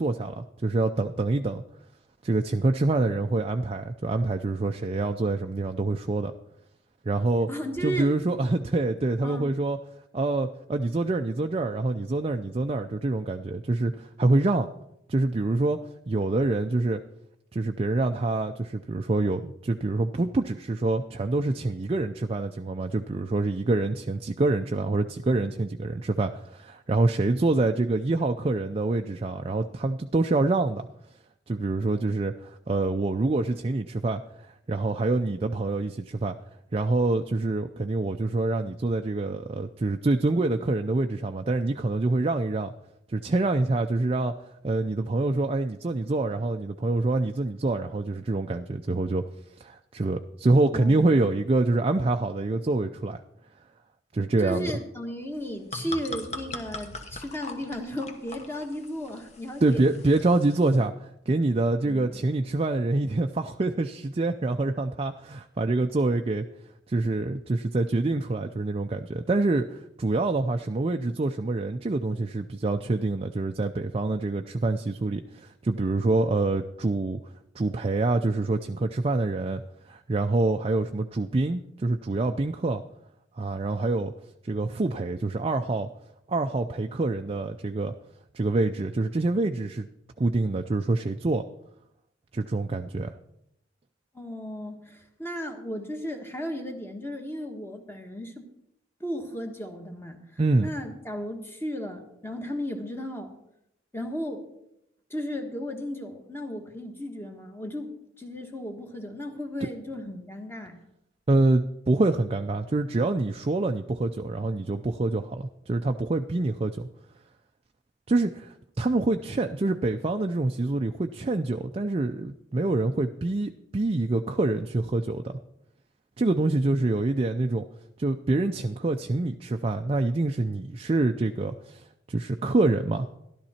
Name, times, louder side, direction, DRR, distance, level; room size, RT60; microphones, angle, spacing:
voice 1, 0.0-1.6 2.2-6.3 7.1-7.5 7.8-9.8 10.1-14.7 15.1-15.8 16.1-17.0 17.5-30.9 31.5-34.2 34.7-36.4 36.7-42.7 43.1-44.3 44.6-49.2 49.6-53.2 54.1-54.7 59.6-66.5 66.9-77.2 77.6-79.6 79.9-82.8 83.4-84.1 84.4-85.9 86.3-87.9 88.3-89.9 90.2-91.4 92.3-93.1 100.4-100.7 109.6-109.7 111.3-116.9 118.1-125.3 126.2-127.7 128.0-133.1, right 2 dB, 30° right, 6 dB, 0.4 m, -26 dB
voice 2, 7.5-8.1 9.2-9.5 50.7-51.3 54.4-59.8 94.1-98.5 99.0-103.3 103.9-104.4 105.1-107.9 108.2-110.8, equal, 10° left, 4 dB, 1.4 m, -35 dB
sound 1, 55.3-60.8, left 2 dB, 35° left, 1.2 m, -41 dB
13.5 x 12.0 x 4.3 m, 0.80 s
head